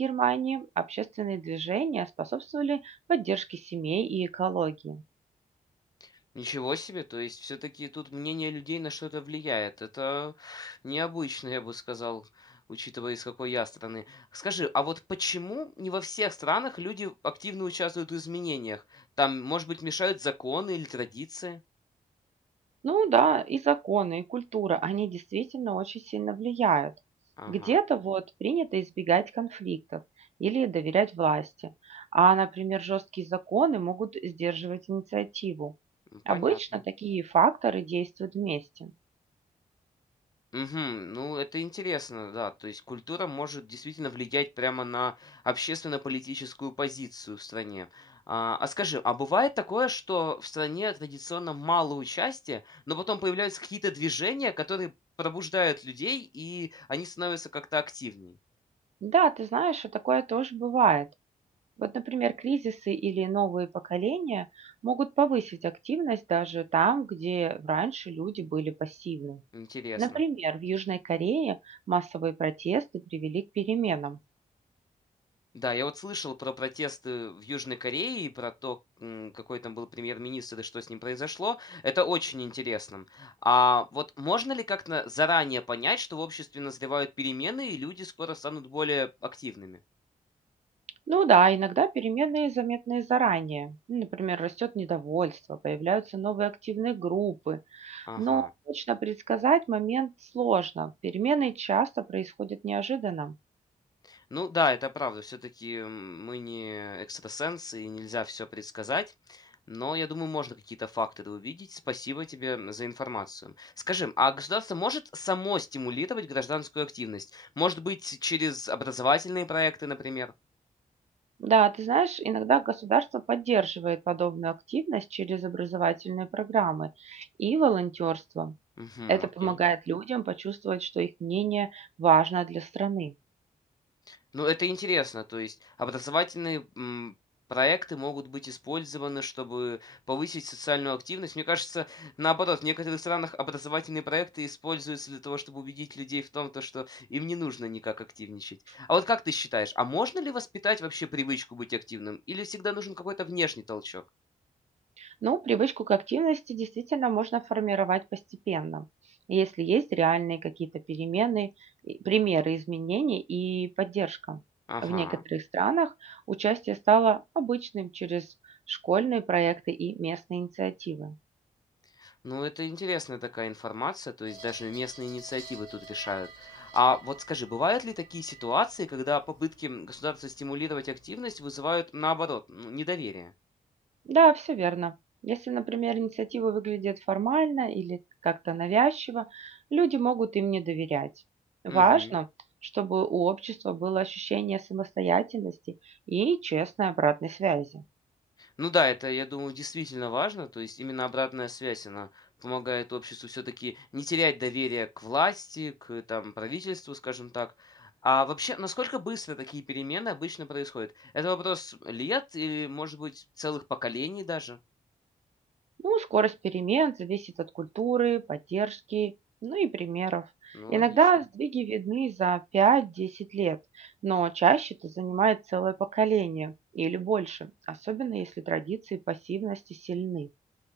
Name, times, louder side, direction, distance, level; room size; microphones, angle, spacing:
voice 1, 0.0-5.0 22.8-26.9 27.5-30.0 30.4-35.7 36.3-38.9 59.0-61.1 61.8-69.4 70.0-72.8 73.1-74.2 91.1-103.3 121.4-128.5 129.1-133.1 155.0-158.2 158.5-158.8 159.3-161.5 162.0-164.4 164.8-168.3 168.7-171.1 184.1-184.9 185.2-191.1 191.6-192.3 192.7-195.5 196.1-197.8 215.8-219.1 219.4-230.3, right 7 dB, 55° right, 0.4 m, -27 dB
voice 2, 6.4-21.6 27.4-27.7 36.3-36.6 40.5-54.9 55.2-58.3 69.5-70.2 75.5-89.8 98.1-98.5 104.1-120.3 128.8-129.6 134.1-137.1 137.5-154.0 164.7-165.2 172.0-183.3 191.7-192.1 198.4-214.6 220.6-220.8, left 3 dB, 30° left, 0.3 m, -32 dB
sound 1, 174.3-181.7, right 4 dB, 80° right, 1.4 m, -50 dB
3.2 x 2.4 x 3.3 m
wide cardioid pair, 110°, 14 cm